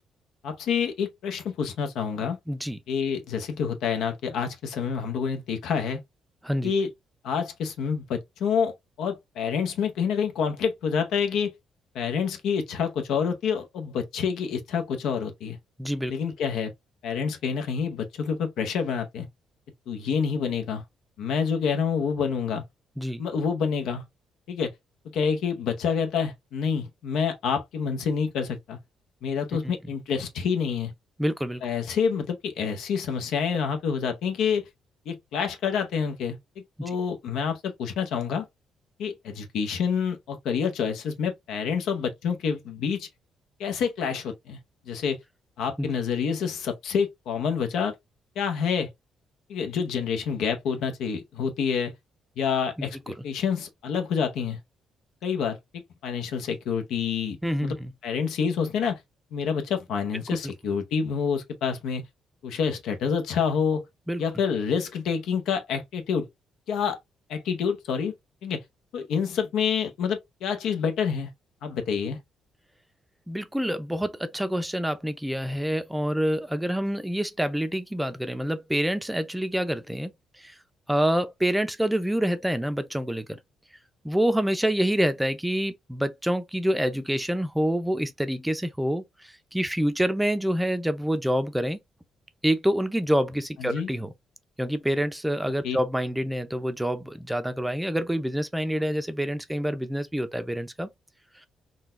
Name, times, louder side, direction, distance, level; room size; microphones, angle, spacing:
voice 1, 0.4-2.4 2.9-6.0 6.6-6.9 7.2-8.7 9.0-11.5 11.9-15.6 16.1-16.7 17.0-19.3 19.9-20.8 21.2-22.6 23.2-24.0 24.5-24.7 25.1-28.8 29.2-30.9 31.6-34.7 35.1-36.4 36.8-38.4 39.0-43.1 43.6-44.6 44.9-45.2 45.6-47.9 48.4-48.9 49.5-51.9 52.4-54.6 55.2-57.8 58.0-59.0 59.3-62.0 62.4-63.9 64.2-66.3 66.7-67.0 67.3-68.1 68.4-68.6 68.9-71.3 71.6-72.2 93.6-93.9 95.6-95.8, left 6 dB, 80° left, 0.7 m, -27 dB
voice 2, 2.5-2.8 6.4-6.7 15.8-16.1 23.0-23.2 31.2-31.6 45.8-45.9 52.8-52.9 57.4-57.9 64.1-64.2 73.3-80.1 80.9-83.4 84.0-89.0 89.5-91.8 92.4-94.1 94.6-100.9, equal, 5° right, 0.5 m, -27 dB
3.9 x 2.2 x 2.5 m
cardioid pair, 90°, 0 cm